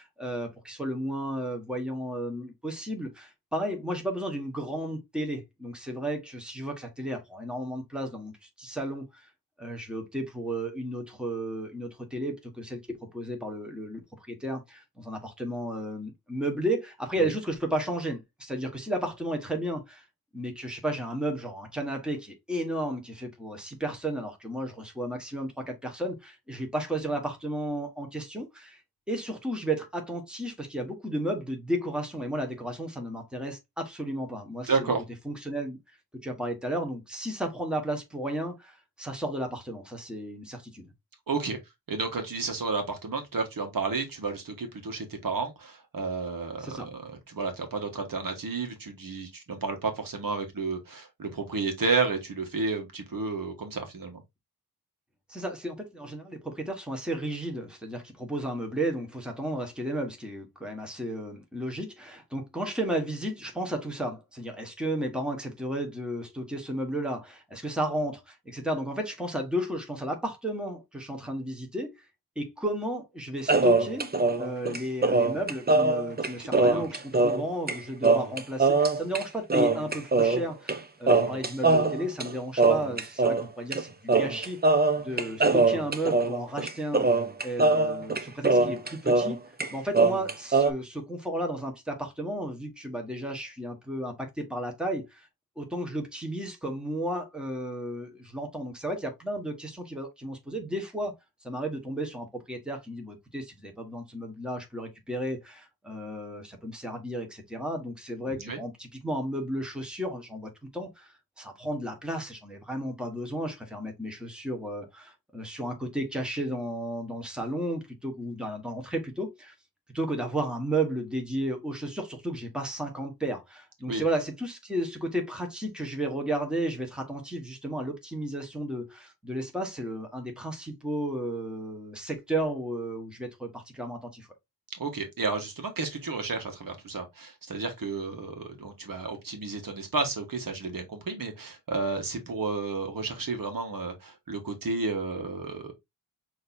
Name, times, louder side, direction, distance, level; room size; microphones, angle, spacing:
voice 1, 0.0-9.3 9.6-12.8 13.1-14.0 14.3-20.0 20.3-28.8 29.1-34.9 35.2-35.8 36.2-40.9 46.6-46.9 55.3-71.9 72.3-74.1 74.4-89.4 89.7-95.3 95.6-101.1 101.4-119.5 119.9-134.3, right 1 dB, ahead, 1.5 m, -33 dB
voice 2, 34.7-35.0 41.3-41.6 41.9-54.2 76.4-76.9 108.4-108.6 123.9-124.0 134.8-145.7, right 4 dB, 60° right, 1.4 m, -31 dB
sound 1, 73.5-77.4 77.7-77.8 78.0-79.2 79.5-80.8 81.1-83.4 83.7-83.8 84.1-89.4 89.6-90.7, right 3 dB, 25° right, 0.7 m, -23 dB
6.4 x 3.0 x 2.6 m
wide cardioid pair, 150°, 38 cm